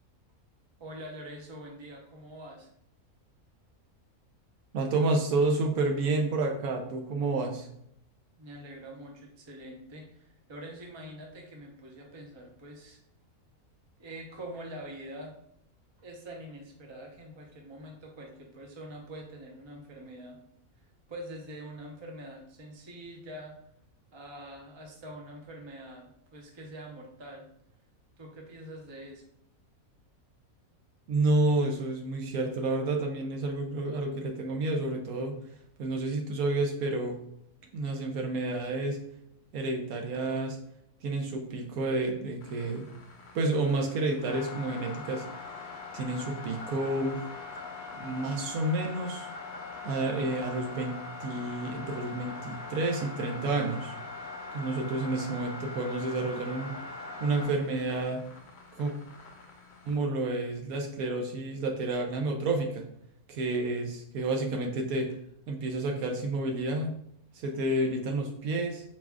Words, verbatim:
Hola Lorenzo, buen día, ¿cómo vas? No, Tomás, todo súper bien por acá. ¿Tú cómo vas? Me alegra mucho, excelente. Lorenzo, imagínate que me puse a pensar, pues, eh, cómo la vida es tan inesperada que en cualquier momento cualquier persona puede tener una enfermedad. Pues desde una enfermedad sencilla a- hasta una enfermedad, pues, que sea mortal. ¿Tú qué piensas de eso? No, eso es muy cierto. La verdad también es algo a lo que le tengo miedo, sobre todo, pues no sé si tú sabías, pero las enfermedades hereditarias tienen su pico de, de que, pues, o más que hereditarias como genéticas, tienen su pico más o menos a, eh, a los veinte, entre los veintitrés y treinta años. Nosotros en este momento podemos desarrollar un- una enfermedad como lo es la esclerosis lateral amiotrófica, que es que básicamente te empiezas a quedar sin movilidad, se te debilitan los pies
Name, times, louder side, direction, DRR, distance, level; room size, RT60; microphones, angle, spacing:
voice 1, 0.8-2.7 8.4-13.0 14.0-15.3 16.0-20.4 21.1-23.5 24.1-27.5 28.2-29.2, right 1 dB, 30° right, 0 dB, 0.5 m, -45 dB
voice 2, 4.7-7.7 31.1-35.3 35.8-37.2 37.7-39.0 39.5-40.6 41.0-42.9 43.3-45.2 45.9-47.2 48.0-49.3 49.8-53.9 54.5-56.7 57.2-58.2 58.8-58.9 59.9-62.8 63.3-65.1 65.5-66.9 67.4-68.8, right 2 dB, 75° right, 2 dB, 1.1 m, -30 dB
sound 1, 42.4-60.0, left 3 dB, 55° left, 0.8 m, -42 dB
4.8 x 2.4 x 3.5 m, 0.73 s
omnidirectional pair, 1.6 m